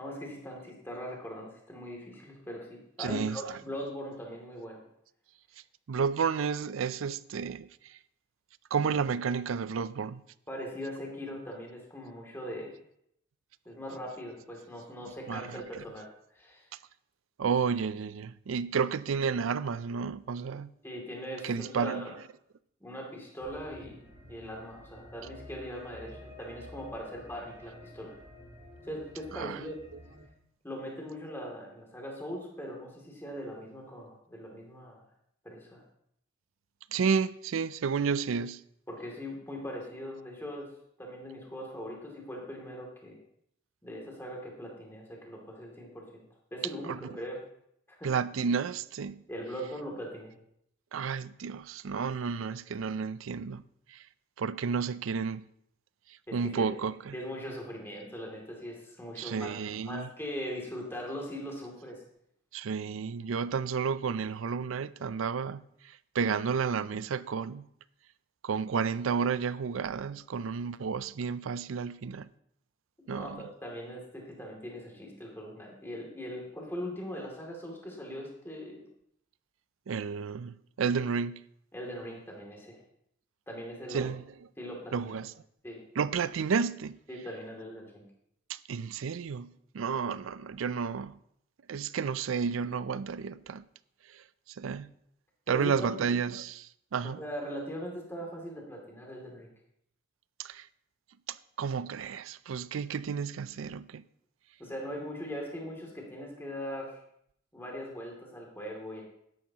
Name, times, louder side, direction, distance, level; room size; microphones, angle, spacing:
voice 1, 0.0-4.8 10.5-12.7 13.6-16.7 20.8-22.1 22.8-24.0 24.3-28.1 28.8-29.8 30.6-35.0 35.4-35.8 38.9-40.7 41.0-43.2 43.8-46.2 46.5-47.4 48.0-48.1 49.3-50.3 56.3-56.8 57.1-59.5 59.9-62.0 73.0-78.9 81.7-82.8 83.5-84.1 84.6-85.1 85.6-85.8 87.1-88.0 95.5-96.0 97.0-99.5 104.6-107.0 107.5-109.0, equal, 10° left, 2.5 m, -40 dB
voice 2, 3.0-3.4 5.9-8.0 8.7-10.2 15.3-15.6 17.4-20.7 21.4-22.1 29.3-29.6 36.9-38.6 46.9-47.1 48.0-49.2 50.9-53.6 53.9-54.0 54.4-55.4 56.3-57.1 59.2-60.1 62.5-65.6 65.9-67.6 68.4-72.3 73.1-73.4 79.9-81.4 83.9-84.2 84.9-85.3 86.0-87.0 88.5-91.2 91.7-93.6 94.1-94.2 94.6-94.9 95.5-97.2 100.4-100.7 101.3-104.0, right 6 dB, 90° right, 0.4 m, -31 dB
sound 1, 23.4-30.3, left 1 dB, 15° right, 3.3 m, -51 dB
13.0 x 10.5 x 2.9 m
head